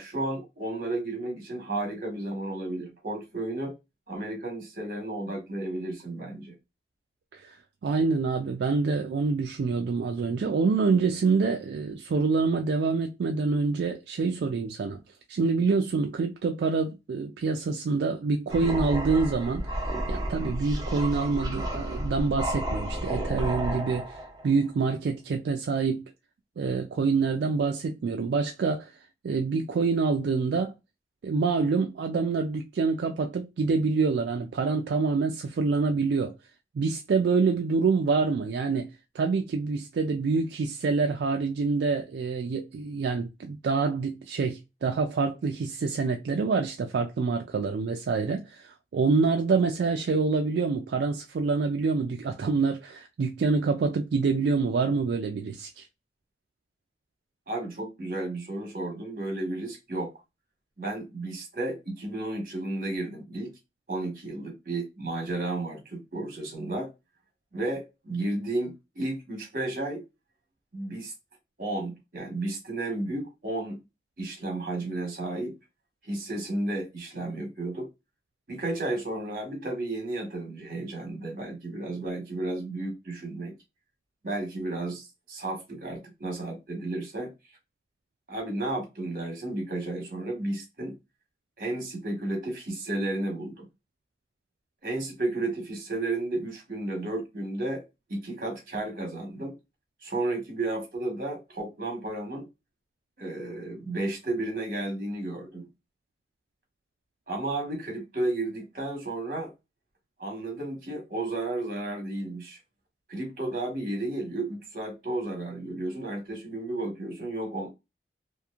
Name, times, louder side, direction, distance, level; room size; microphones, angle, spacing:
voice 1, 0.0-3.7 4.1-6.5 57.5-60.1 60.8-63.5 63.9-66.9 67.5-70.0 70.7-71.1 71.6-73.8 74.2-75.6 76.0-77.9 78.5-83.5 84.2-87.3 88.3-90.9 91.6-93.6 94.8-97.8 98.1-99.6 100.0-102.5 103.2-105.7 107.3-109.5 110.2-112.6 113.1-117.7, right 2 dB, 50° right, 1.2 m, -33 dB
voice 2, 7.8-15.0 15.3-26.0 26.6-28.9 29.2-30.7 31.2-36.3 36.7-55.9, right 4 dB, 75° right, 0.3 m, -26 dB
sound 1, 18.5-24.5, right 1 dB, 20° right, 0.6 m, -31 dB
2.9 x 2.4 x 2.4 m
head